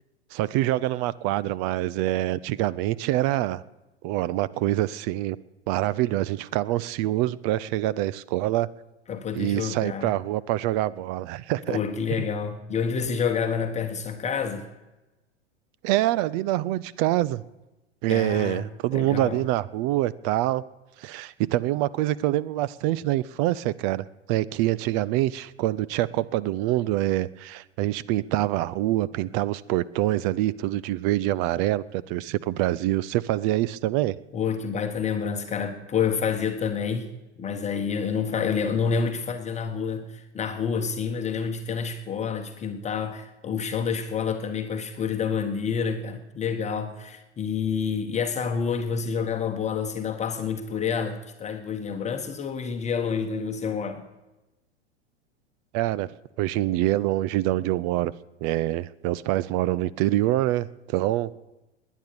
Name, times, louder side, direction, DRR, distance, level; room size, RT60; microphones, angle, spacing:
voice 1, 0.3-3.6 4.0-5.4 5.7-8.7 9.3-11.8 15.8-17.4 18.0-20.6 21.0-34.2 55.7-56.1 56.4-58.1 58.4-61.3, right 15 dB, 35° right, 19 dB, 0.5 m, -25 dB
voice 2, 9.1-10.1 11.7-14.7 18.1-18.7 18.9-19.4 34.3-37.1 37.4-54.0, left 6 dB, 20° left, 5 dB, 1.3 m, -28 dB
20.5 x 9.3 x 6.8 m, 1.0 s
figure-of-eight pair, 90°, 34 cm